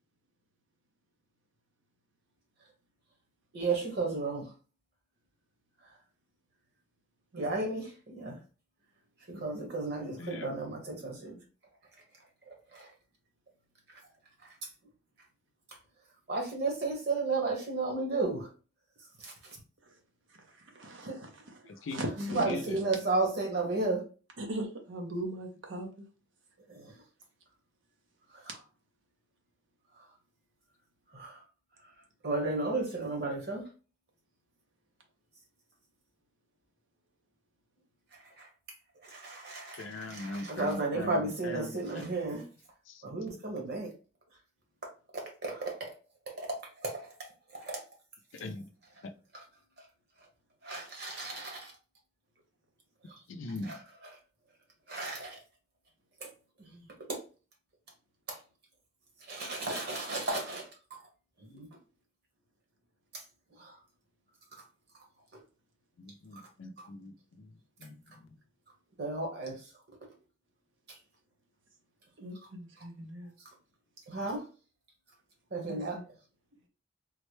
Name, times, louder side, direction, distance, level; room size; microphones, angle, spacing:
voice 1, 3.5-4.5 7.4-8.4 9.3-11.4 12.5-12.9 13.9-14.0 16.3-18.5 19.2-19.6 22.3-24.1 26.7-26.9 28.3-28.4 31.1-31.4 32.2-33.6 38.4-38.5 39.0-42.4 43.0-43.9 45.1-45.9 46.3-47.8 49.3-49.4 50.6-51.7 53.1-53.2 53.6-54.2 54.9-55.4 56.2-56.3 56.6-56.8 57.1-57.2 58.3-58.4 59.3-60.7 61.4-61.7 63.6-63.8 69.0-69.6 74.1-74.5 75.5-76.0, right 3 dB, 55° right, 1.1 m, -34 dB
voice 2, 10.2-10.5 21.8-22.0 22.3-22.8 39.8-42.1 42.9-43.0 48.3-48.7 53.3-53.7 66.0-67.5 67.8-68.0, left 2 dB, 80° left, 0.4 m, -40 dB
voice 3, 20.7-22.8 24.4-26.1 72.2-73.3 75.7-76.0, right 1 dB, 80° right, 0.7 m, -40 dB
3.7 x 2.1 x 3.1 m
head